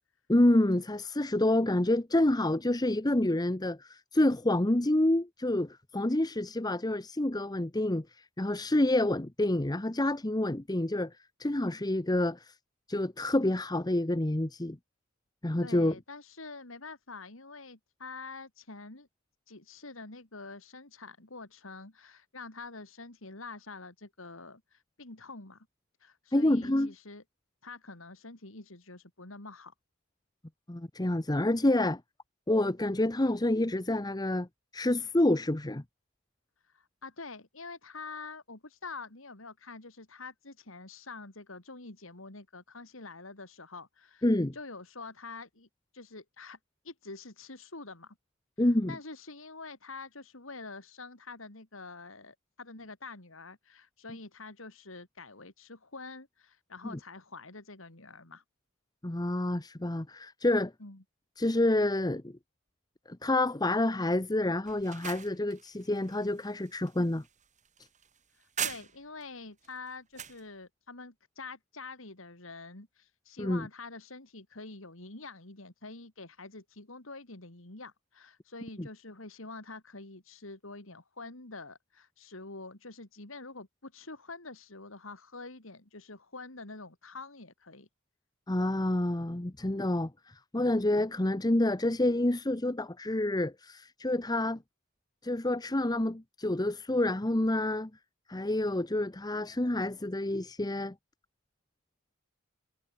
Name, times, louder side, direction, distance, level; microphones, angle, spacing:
voice 1, 0.3-11.1 11.4-12.5 12.9-14.8 15.4-15.9 26.3-26.9 30.7-32.0 32.5-34.5 34.7-35.8 44.2-44.5 48.6-48.9 56.9-57.0 59.0-60.7 61.4-62.3 63.1-67.2 73.4-73.6 78.8-78.9 88.5-90.1 90.5-94.6 95.2-97.9 98.3-100.9, left 1 dB, 20° left, 0.9 m, -28 dB
voice 2, 15.6-19.1 19.5-25.7 26.0-27.2 27.6-29.7 36.7-44.3 44.5-45.7 45.9-46.6 46.8-48.1 48.6-58.4 60.8-61.0 68.3-87.9, left 3 dB, 65° left, 3.0 m, -46 dB
sound 1, 64.6-69.2 69.6-70.4, right 8 dB, 35° right, 6.3 m, -41 dB
head